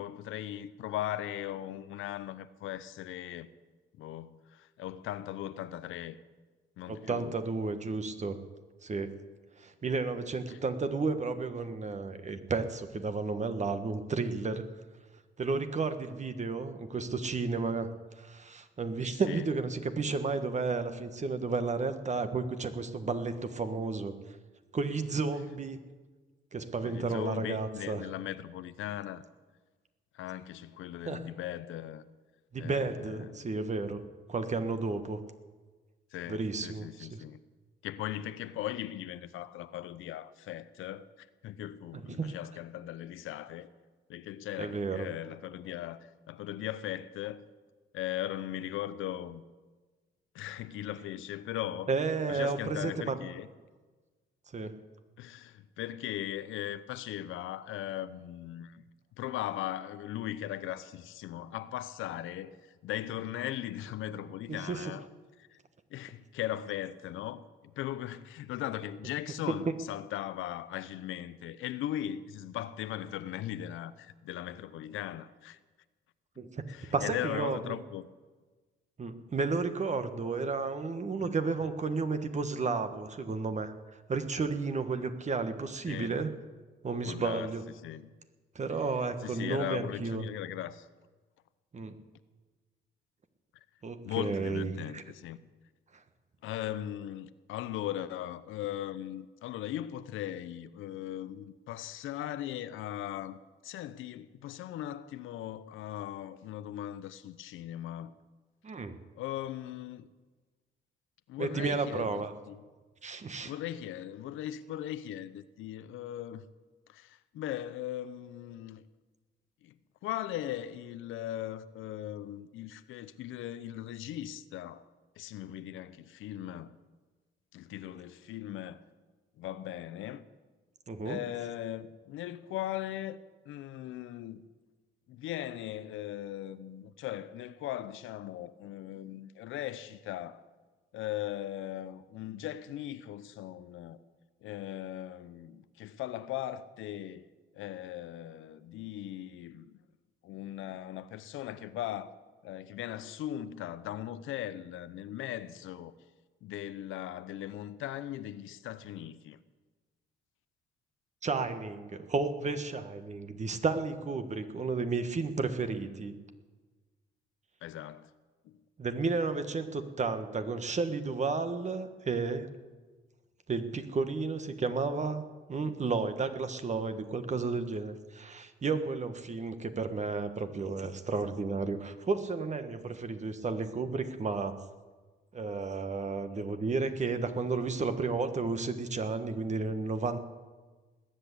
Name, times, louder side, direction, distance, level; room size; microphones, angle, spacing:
voice 1, 0.0-3.5 4.0-6.2 6.8-7.4 10.5-10.6 19.1-19.4 26.8-29.2 30.1-32.0 32.6-33.5 36.1-37.4 37.8-43.7 44.1-47.4 47.9-49.4 50.3-51.9 52.3-53.5 55.2-58.8 59.2-65.1 65.4-65.6 65.9-75.6 76.7-78.1 81.2-81.3 85.9-86.1 87.0-87.6 87.8-88.1 89.2-90.9 94.0-95.4 96.4-108.1 109.2-110.1 111.3-112.7 113.4-116.5 116.9-118.8 119.6-119.7 120.0-124.9 125.2-126.8 127.5-128.8 129.4-130.2 131.0-133.2 133.5-134.4 135.1-140.4 140.9-144.0 144.4-147.3 147.5-149.8 150.2-152.1 152.4-155.9 156.4-159.4 167.6-168.1 168.4-168.6, left 12 dB, 85° left, 0.7 m, -39 dB
voice 2, 6.9-8.4 8.8-9.1 9.6-14.6 15.4-17.9 18.2-24.1 24.7-25.8 26.5-28.0 31.1-31.2 32.5-35.2 36.3-37.2 42.1-42.3 44.6-45.1 51.9-53.2 54.5-54.7 64.5-64.8 69.5-69.7 76.4-76.5 76.9-77.8 79.0-83.7 84.1-86.3 86.8-87.6 88.5-90.2 91.7-92.0 93.8-95.0 108.6-109.0 111.4-112.3 113.0-113.5 130.9-131.2 161.2-166.1 168.8-172.5 173.5-175.2 175.5-184.6 185.3-190.2, right 4 dB, 35° right, 1.5 m, -32 dB
20.0 x 8.3 x 8.4 m
cardioid pair, 90°, 20 cm